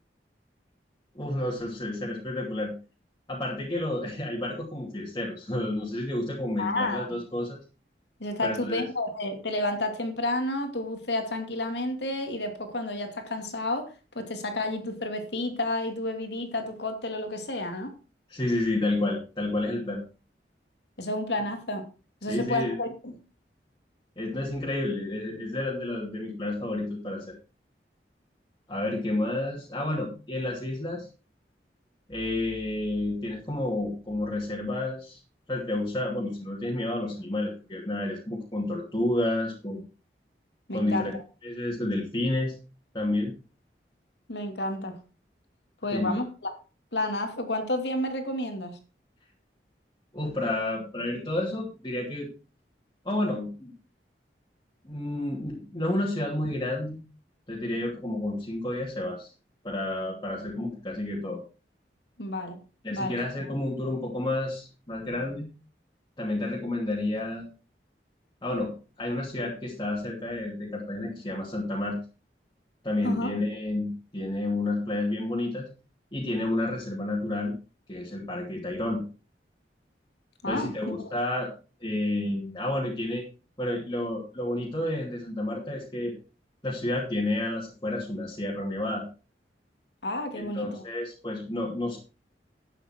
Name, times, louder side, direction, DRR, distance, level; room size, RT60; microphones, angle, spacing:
voice 1, 1.1-2.7 3.3-7.6 8.4-8.8 18.3-20.0 22.3-22.7 24.2-27.3 28.7-31.1 32.1-35.2 35.5-39.8 40.7-41.1 41.4-42.5 42.9-43.3 45.9-46.1 50.1-52.3 53.0-53.7 54.8-57.0 57.5-59.3 59.6-61.4 62.8-65.5 66.2-67.5 68.4-72.0 72.8-75.7 76.1-77.5 77.9-79.0 80.5-81.5 81.8-83.2 83.6-86.1 86.6-89.0 90.3-92.0, left 1 dB, 25° left, -5 dB, 2.7 m, -30 dB
voice 2, 6.6-7.2 8.2-17.9 21.0-21.8 22.2-23.2 40.7-41.2 44.3-45.0 45.8-46.5 46.9-48.8 62.2-62.6 62.9-63.2 73.0-73.3 80.4-80.7 81.0-81.1 90.0-90.7, left 1 dB, 80° left, 6 dB, 2.6 m, -30 dB
11.5 x 9.1 x 4.5 m, 0.34 s
head